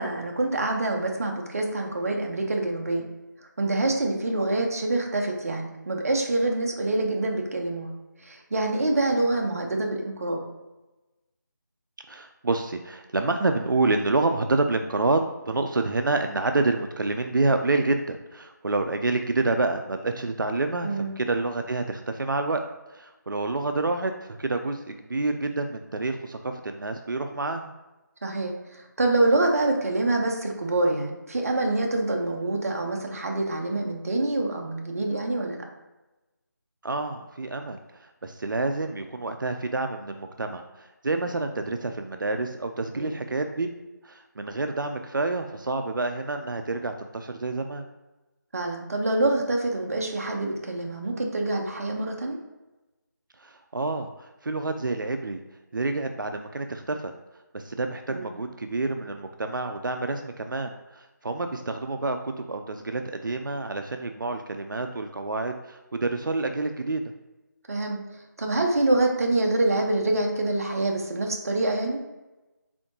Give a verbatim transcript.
أنا كنت قاعدة وبسمع بودكاست عن قبائل أمريكا الجنوبية، واندهشت إن في لغات شبه اختفت، يعني ومبقاش في غير ناس قليلة جدا بيتكلموها. يعني إيه بقى لغة مهددة بالانقراض؟ بُصّي، لمّا إحنا بنقول إن لغة مهددة بالانقراض، بنقصد هنا إن عدد المتكلمين بيها قليل جدًا، ولو الأجيال الجديدة بقى ما بقتش تتعلمها، مم. فبكده اللغة دي هتختفي مع الوقت، ولو اللغة دي راحت، فكده جزء كبير جدًا من تاريخ وثقافة الناس بيروح معاها. صحيح. طب لو اللغة بقى بتكلمها بس الكبار، يعني في أمل إن هي تفضل موجودة أو مثلا حد يتعلمها من تاني و- أو من جديد، يعني ولا لأ؟ آه، في أمل، بس لازم يكون وقتها في دعم من المجتمع، زي مثلًا تدريسها في المدارس أو تسجيل مم. الحكايات بيها، من غير دعم كفاية فصعب بقى هنا إنها ترجع تنتشر زي زمان. فعلا. طب لو اللغة اختفت ومبقاش في حد بيتكلمها، ممكن ترجع للحياة مرة تانية؟ آه، في لغات زي العبري دي رجعت بعد ما كانت اختفت، بس ده محتاج مم. مجهود كبير من المجتمع ودعم رسمي كمان. فهم بيستخدموا بقى كتب أو تسجيلات قديمة علشان يجمعوا الكلمات والقواعد ويدرسوها للأجيال الجديدة. فهمت. طب هل في لغات تانية غير العبري رجعت كده للحياة بس بنفس الطريقة يعني؟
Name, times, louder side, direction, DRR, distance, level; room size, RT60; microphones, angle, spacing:
voice 1, 0.0-3.0 3.6-7.9 8.2-10.4 20.8-21.2 28.2-35.6 42.9-43.2 48.5-52.4 58.1-58.3 67.7-68.0 68.4-72.0, right 2 dB, 45° right, 2 dB, 0.7 m, -26 dB
voice 2, 12.1-22.6 22.9-27.7 36.8-43.7 44.0-47.8 53.4-55.4 55.7-57.1 57.5-67.0, right 3 dB, 85° right, 6 dB, 0.4 m, -28 dB
4.1 x 3.8 x 3.0 m, 1.1 s
figure-of-eight pair, 165°, 11 cm